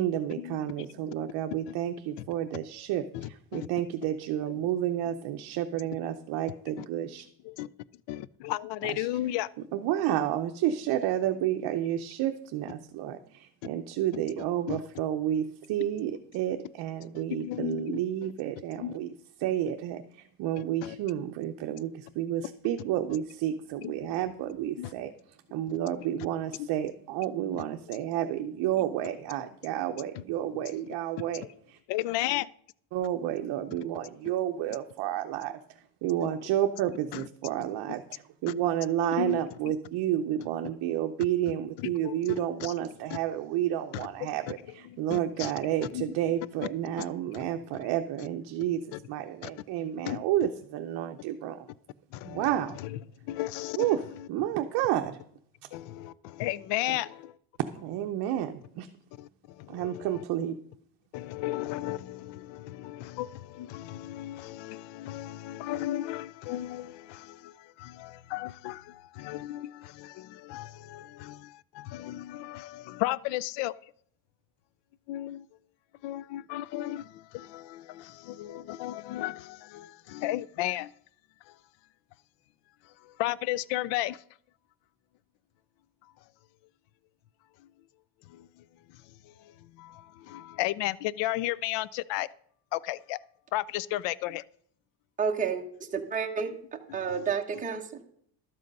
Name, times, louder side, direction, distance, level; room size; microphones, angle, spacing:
voice 1, 0.0-7.3 8.8-9.1 9.7-25.1 25.5-31.8 32.9-51.7 52.2-52.8 53.8-54.0 54.3-55.2 55.6-55.7 56.9-57.0 57.6-58.9 59.7-60.6, right 11 dB, 60° right, 0.7 m, -31 dB
voice 2, 3.1-3.7 6.8-6.9 7.4-7.7 8.1-9.5 14.7-14.8 17.1-18.3 18.8-19.0 20.8-21.0 23.8-23.9 24.8-24.9 26.6-26.7 27.5-27.6 31.9-32.5 37.1-37.3 38.5-38.6 39.2-39.7 41.8-42.1 42.6-42.7 44.2-44.3 45.1-45.5 45.9-46.1 47.0-47.1 47.3-47.5 48.9-49.0 50.1-50.3 52.1-52.5 53.2-54.0 55.7-57.3 59.2-60.1 61.1-73.8 75.1-75.5 76.0-80.9 81.5-81.6 82.9-84.2 88.3-88.5 88.9-92.3 92.7-93.2 93.5-94.4 97.1-97.2, left 15 dB, 70° left, 0.5 m, -34 dB
voice 3, 95.2-98.0, right 6 dB, 15° right, 1.0 m, -31 dB
12.5 x 7.7 x 5.3 m
cardioid pair, 175°, 45 cm